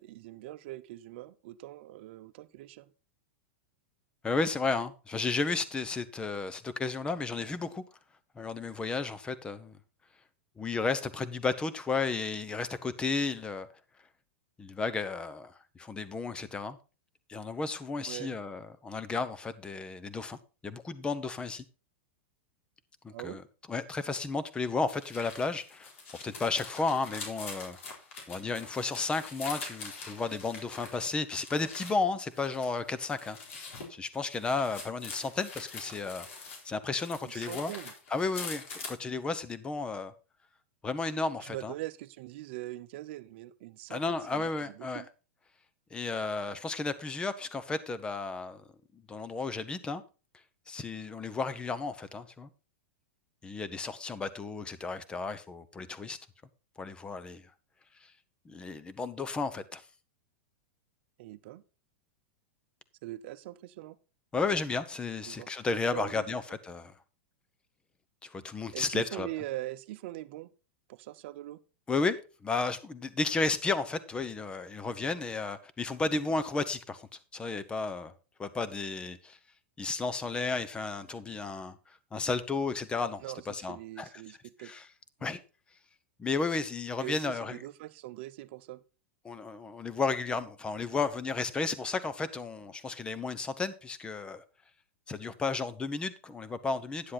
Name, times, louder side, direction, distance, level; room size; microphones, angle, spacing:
voice 1, 0.0-2.9 18.0-18.3 23.1-23.4 37.2-37.9 41.4-45.1 61.2-61.6 63.0-64.0 65.2-66.2 68.7-70.5 70.9-71.6 83.2-84.7 87.0-88.8, right 16 dB, 60° right, 0.7 m, -42 dB
voice 2, 4.2-7.8 8.4-9.7 10.6-13.7 14.6-16.8 17.3-20.4 20.6-21.6 23.0-23.4 23.7-25.9 26.2-27.8 28.3-33.4 33.9-36.3 36.6-37.7 38.1-40.1 40.8-41.7 43.9-45.0 45.9-48.6 49.1-50.0 50.7-52.5 53.4-56.2 56.8-57.4 58.4-59.8 64.3-66.9 68.2-69.3 71.9-72.2 72.4-78.1 78.4-79.4 79.8-81.8 82.1-84.1 84.6-84.8 85.2-85.4 86.2-87.6 89.2-94.4 95.1-97.1, left 4 dB, 15° left, 0.9 m, -33 dB
sound 1, 24.9-32.0 32.3-36.7 36.9-39.0, left 4 dB, 75° left, 4.1 m, -44 dB
10.0 x 7.6 x 4.2 m
hypercardioid pair, 130°, 7 cm